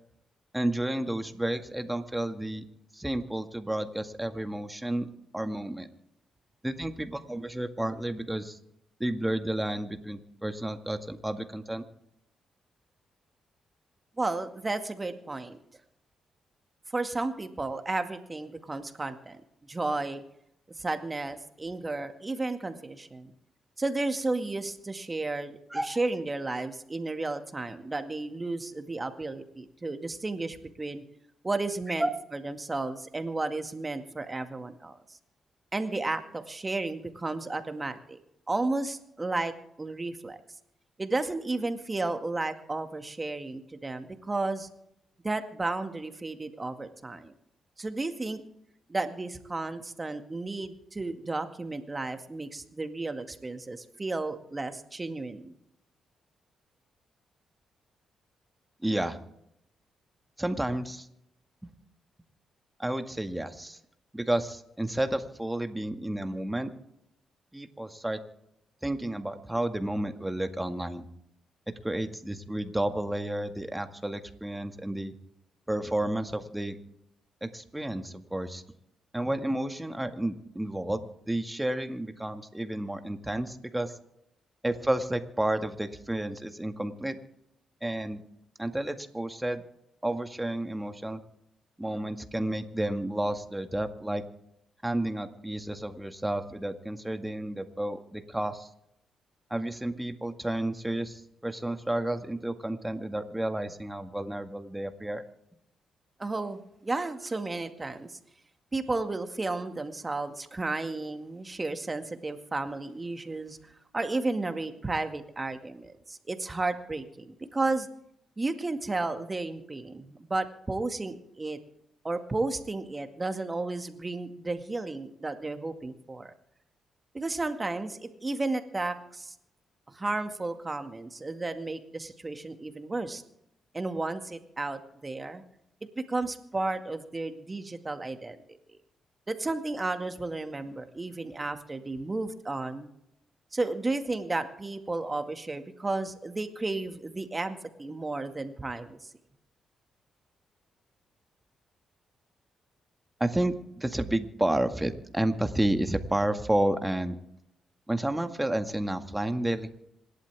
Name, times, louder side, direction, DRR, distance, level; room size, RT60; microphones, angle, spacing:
voice 1, 0.5-2.6 2.9-5.1 5.3-5.9 6.6-8.6 9.0-11.9 25.7-26.0 32.0-32.1 58.8-59.2 60.4-61.1 61.6-61.7 62.8-63.8 64.1-66.7 67.5-68.2 68.8-71.0 71.7-75.1 75.7-76.8 77.4-78.6 79.1-83.9 84.6-87.2 87.8-88.2 88.6-89.6 90.0-91.2 91.8-94.2 94.8-98.7 99.5-105.2 153.2-157.2 157.9-159.8, right 1 dB, 10° right, 7 dB, 2.0 m, -31 dB
voice 2, 14.2-15.6 16.9-19.4 19.7-20.2 20.8-23.3 23.8-31.0 31.4-32.1 32.4-35.0 35.7-38.2 38.5-40.4 41.0-44.7 45.2-47.3 47.8-48.4 48.9-55.5 106.2-108.2 108.7-117.9 118.4-121.6 122.0-126.3 127.1-129.3 129.9-133.2 133.7-135.4 136.0-138.4 139.3-142.9 143.5-149.0, right 2 dB, 30° right, 8 dB, 2.0 m, -33 dB
27.0 x 12.0 x 3.6 m, 0.78 s
hypercardioid pair, 45°, 0 cm